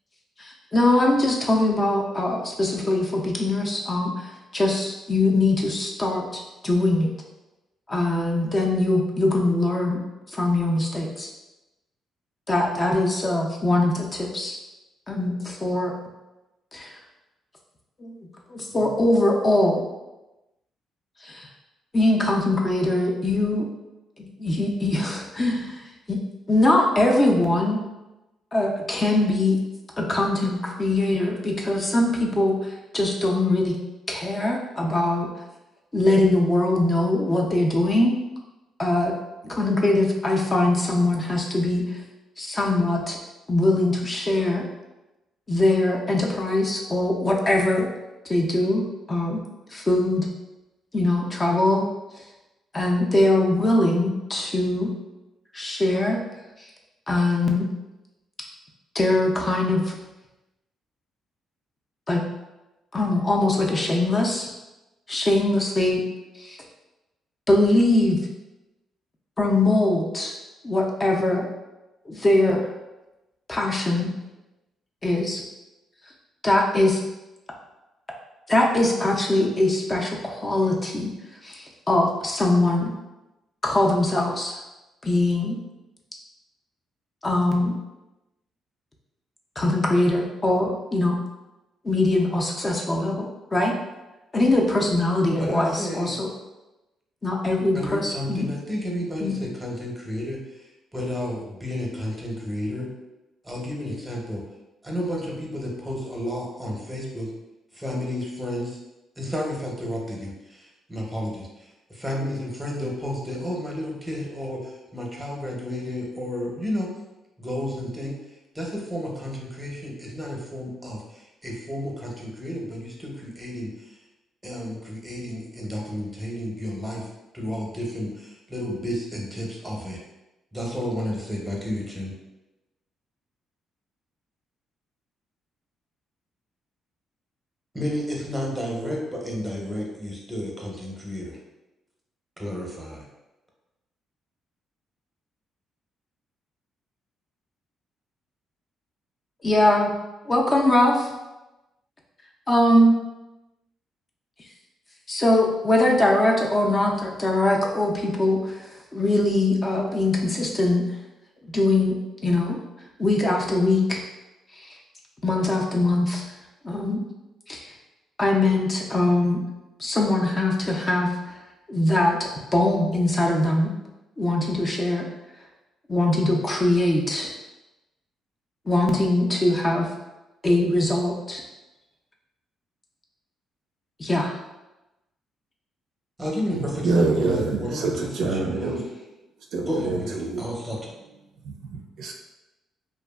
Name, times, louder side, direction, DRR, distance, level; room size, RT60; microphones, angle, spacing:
voice 1, 0.4-7.1 7.9-10.0 10.3-11.3 12.5-14.6 15.1-15.9 16.7-16.9 18.0-18.1 18.5-19.8 21.2-21.5 21.9-23.6 24.2-25.8 26.1-26.2 26.5-27.8 28.5-29.6 30.0-33.7 34.1-35.3 35.9-38.1 38.8-39.1 39.4-41.8 42.4-43.2 43.5-44.6 45.5-47.9 48.3-48.8 49.1-49.4 49.7-50.3 50.9-51.8 52.7-54.9 55.5-56.2 57.1-57.7 58.9-59.9 62.1-62.2 62.9-64.5 65.1-66.0 66.4-66.6 67.5-68.2 69.4-70.3 70.6-71.5 72.1-72.6 73.5-74.1 75.0-75.4 76.4-77.0 78.5-81.1 81.4-82.9 83.6-84.6 85.0-85.6 87.2-87.7 89.6-91.2 91.8-93.3 93.5-93.7 94.3-96.3 97.2-98.5 99.2-99.3 149.4-149.9 150.3-151.1 152.5-152.9 155.1-158.6 158.9-160.8 161.5-161.9 162.2-162.6 163.0-164.0 165.2-166.2 166.6-167.0 167.5-167.6 168.2-169.4 169.8-171.1 171.7-173.7 174.2-175.1 175.9-177.3 178.7-179.9 180.4-181.4 184.0-184.4, left 2 dB, 25° left, 0 dB, 0.4 m, -22 dB
voice 2, 95.4-96.1 97.7-102.9 103.4-104.4 104.8-107.3 107.7-108.8 109.2-116.9 117.4-118.2 118.5-124.0 124.4-127.1 127.3-130.0 130.5-132.1 137.7-141.4 142.4-143.1 186.2-188.8 189.6-190.8, left 1 dB, 5° right, -2 dB, 0.7 m, -31 dB
voice 3, 186.5-188.8 189.5-190.4 191.4-192.1, right 3 dB, 75° right, 1 dB, 0.4 m, -26 dB
2.6 x 2.3 x 2.3 m, 1.0 s
cardioid pair, 90°, 0 cm